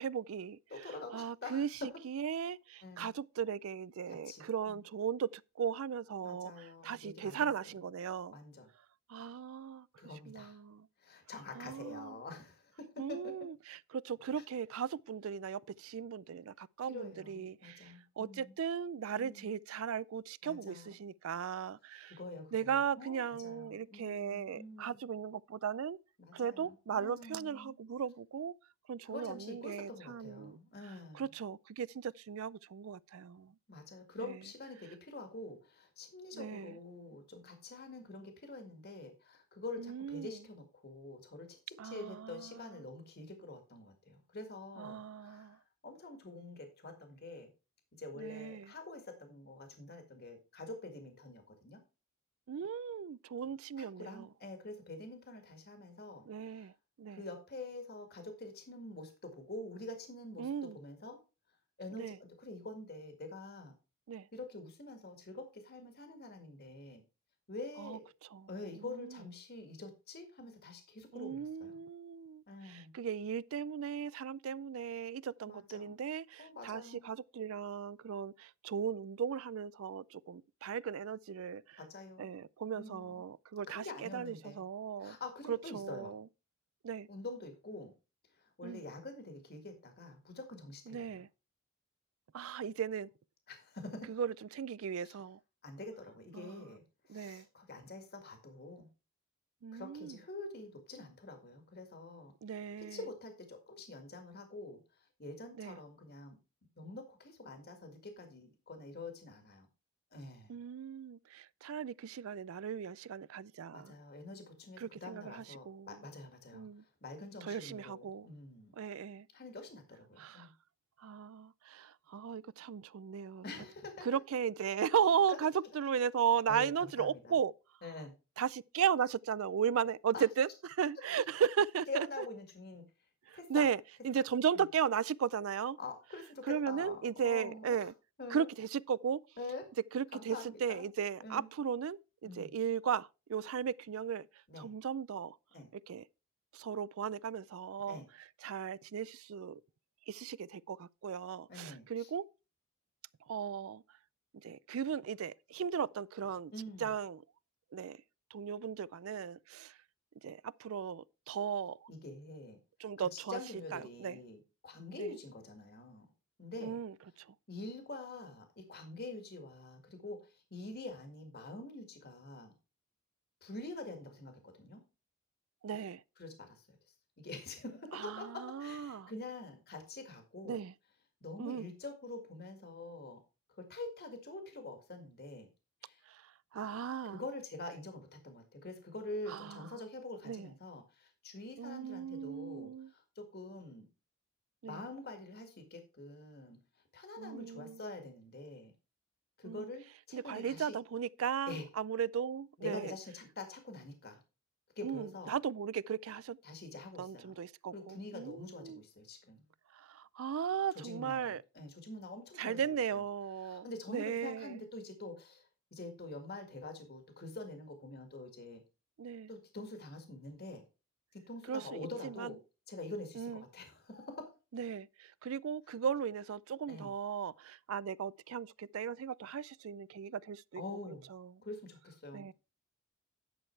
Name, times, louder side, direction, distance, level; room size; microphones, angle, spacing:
voice 1, 0.0-1.7 2.0-8.4 9.1-9.9 10.3-10.9 11.6-12.2 13.0-22.2 22.5-26.0 26.3-28.5 28.9-30.6 30.8-33.5 34.2-34.4 36.3-36.8 39.8-40.4 41.8-42.8 44.8-45.6 48.2-48.7 52.5-54.3 56.3-56.7 57.0-57.2 60.4-60.8 61.9-62.2 64.1-64.3 67.8-68.0 68.3-68.5 68.7-69.2 71.1-81.8 82.2-85.2 85.5-86.3 86.8-87.1 88.6-88.8 90.9-91.3 92.3-93.1 94.1-95.4 96.3-96.7 97.1-97.5 99.6-100.2 102.4-103.0 105.6-105.8 110.5-113.9 114.8-116.0 116.5-116.8 117.4-118.3 118.7-119.3 120.2-120.5 121.0-123.4 124.0-127.5 128.4-132.3 133.3-135.8 136.4-137.9 138.3-139.2 139.9-145.4 145.7-146.1 146.5-149.6 150.1-152.2 153.3-153.8 154.3-156.5 156.8-157.2 157.7-158.0 158.3-159.8 160.2-161.9 162.8-163.4 163.7-164.2 165.0-165.1 166.6-167.3 175.6-176.0 177.9-179.1 180.5-180.7 181.4-181.7 186.1-187.2 189.3-189.7 190.2-190.5 191.6-192.9 194.6-194.8 197.2-197.8 199.4-199.7 200.1-202.9 204.8-206.4 207.0-208.8 209.7-211.4 212.4-214.6 219.0-219.3 221.5-222.4 223.2-223.4 224.5-230.6 230.9-231.4 232.1-232.3, right 7 dB, 75° right, 0.4 m, -37 dB
voice 2, 0.7-1.9 2.8-3.1 4.2-4.8 6.2-7.5 8.3-8.7 10.0-10.6 11.0-13.5 16.9-18.5 19.1-19.5 20.4-21.0 22.1-25.0 26.2-27.7 29.1-31.3 33.7-47.5 48.0-51.8 53.8-56.7 57.1-61.2 61.8-63.8 64.3-67.0 67.5-68.0 68.5-71.8 72.5-72.9 75.5-75.9 76.4-77.1 81.8-82.3 82.7-83.2 83.7-84.6 85.0-86.2 87.1-87.9 88.4-91.2 93.5-94.1 95.0-95.1 95.6-98.9 99.7-102.3 102.8-104.8 105.2-106.4 106.8-109.7 110.1-110.6 113.7-116.7 117.0-118.7 119.3-120.5 123.4-124.1 125.3-125.4 126.5-126.7 127.0-127.3 127.8-128.1 130.1-130.2 131.9-132.8 133.3-133.7 134.6-134.7 135.8-137.9 138.2-138.5 139.4-139.6 140.1-140.8 141.2-141.5 142.2-142.5 144.5-144.7 145.5-145.7 147.9-148.1 151.5-152.1 156.5-156.9 161.9-162.6 163.0-166.1 166.4-166.8 167.5-172.5 173.4-174.8 176.2-176.7 177.2-178.3 178.6-180.6 181.2-183.2 183.5-185.5 185.8-186.0 187.1-193.9 194.6-196.6 196.9-198.7 199.4-200.7 201.5-201.6 202.6-204.2 204.8-205.3 206.4-207.3 207.7-209.5 210.8-212.6 212.9-213.0 213.4-218.6 219.3-220.6 221.1-222.4 222.7-224.3 226.7-226.9 230.6-231.1 231.4-232.3, left 2 dB, 50° left, 2.0 m, -46 dB
10.0 x 6.6 x 4.5 m
head